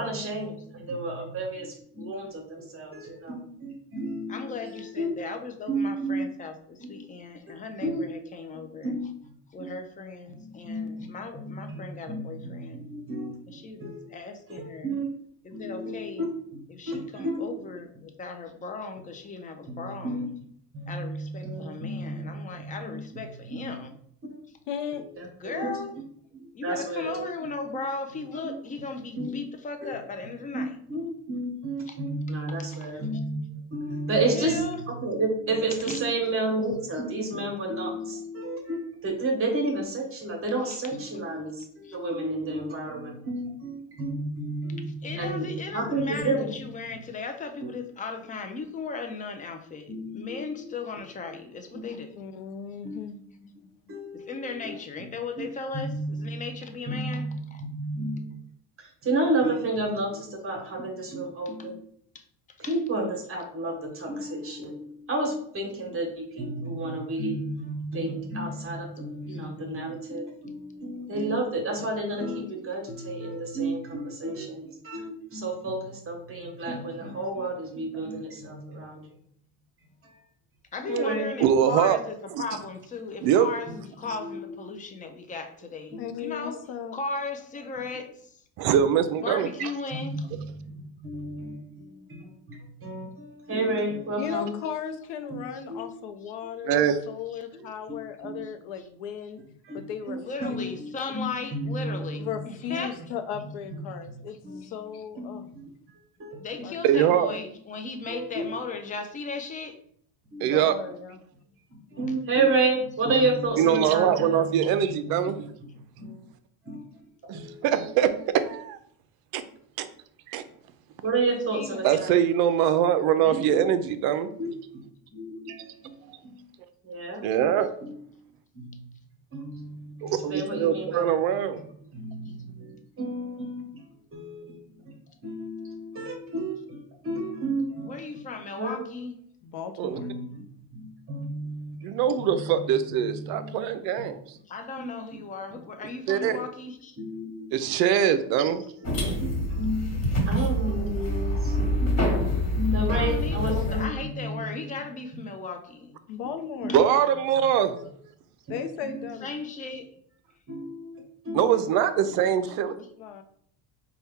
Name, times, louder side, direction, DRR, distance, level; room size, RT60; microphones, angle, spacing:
voice 1, 0.0-5.2 5.7-6.3 6.8-7.0 7.5-7.6 7.8-8.1 8.5-9.1 9.6-9.7 10.3-14.2 14.5-15.1 15.5-17.7 19.7-20.3 20.7-23.7 24.3-24.4 25.2-25.8 26.3-27.3 27.7-27.8 28.4-28.6 29.1-29.4 29.8-29.9 30.5-47.0 47.6-47.8 49.9-50.7 51.3-51.4 51.7-52.0 52.8-53.0 53.9-55.1 55.4-55.5 55.7-56.6 56.9-58.3 58.8-61.8 62.7-79.0 80.9-81.3 83.3-83.8 84.0-84.5 85.9-86.0 89.2-89.3 89.9-94.5 95.3-95.4 95.7-95.8 96.4-96.5 97.9-98.5 99.7-99.8 100.1-102.4 103.3-103.8 104.4-104.6 105.2-105.7 106.2-107.4 108.0-108.5 110.3-110.6 111.9-115.3 116.0-116.2 116.6-116.9 117.3-117.6 121.0-122.1 123.2-123.7 124.4-124.8 125.1-126.4 126.8-127.3 127.8-128.0 128.5-128.8 129.3-131.2 131.9-133.8 134.1-134.9 135.2-138.0 138.6-138.8 139.9-140.5 140.7-143.5 144.8-145.0 145.5-145.6 146.2-146.4 147.0-147.5 149.2-154.6 156.6-156.8 157.7-157.8 158.5-158.6 158.8-159.0 160.5-161.5, right 2 dB, 30° right, 2 dB, 1.0 m, -32 dB
voice 2, 4.3-9.0 9.5-12.8 13.5-15.0 15.4-16.3 16.7-20.3 20.9-24.0 25.4-25.9 26.5-30.8 31.9-32.0 32.7-32.9 34.1-34.8 35.7-36.0 40.7-40.8 41.8-42.0 45.0-52.2 53.2-57.6 62.1-62.2 62.6-62.7 69.3-69.4 80.7-86.6 86.9-88.1 89.2-90.3 97.3-97.5 100.1-103.0 104.6-104.7 106.4-109.8 121.5-122.0 123.2-123.4 137.8-139.2 144.5-147.0 152.9-156.0 159.2-159.9, left 4 dB, 20° left, 6 dB, 0.4 m, -37 dB
voice 3, 24.7-25.1 29.2-29.3 52.1-53.2 86.0-87.0 94.2-99.4 99.7-100.8 102.2-105.5 106.6-106.8 110.4-111.2 139.4-140.1 156.1-156.9 158.5-159.4 162.8-163.2, left 8 dB, 70° left, 9 dB, 0.6 m, -36 dB
voice 4, 81.4-82.0 82.3-82.4 83.2-83.5 88.6-89.7 96.6-97.0 106.8-107.3 110.4-110.8 113.6-115.5 117.3-118.8 119.3-119.4 119.8-119.9 120.3-120.4 121.8-124.3 125.5-125.7 127.2-127.7 130.0-131.6 139.8-140.0 141.8-144.2 146.1-146.4 147.5-148.6 156.7-157.7 161.3-162.7, right 9 dB, 60° right, 11 dB, 0.5 m, -23 dB
sound 1, 148.8-153.9, left 1 dB, 35° left, 1.5 m, -26 dB
4.2 x 2.3 x 3.5 m, 0.65 s
supercardioid pair, 115°, 43 cm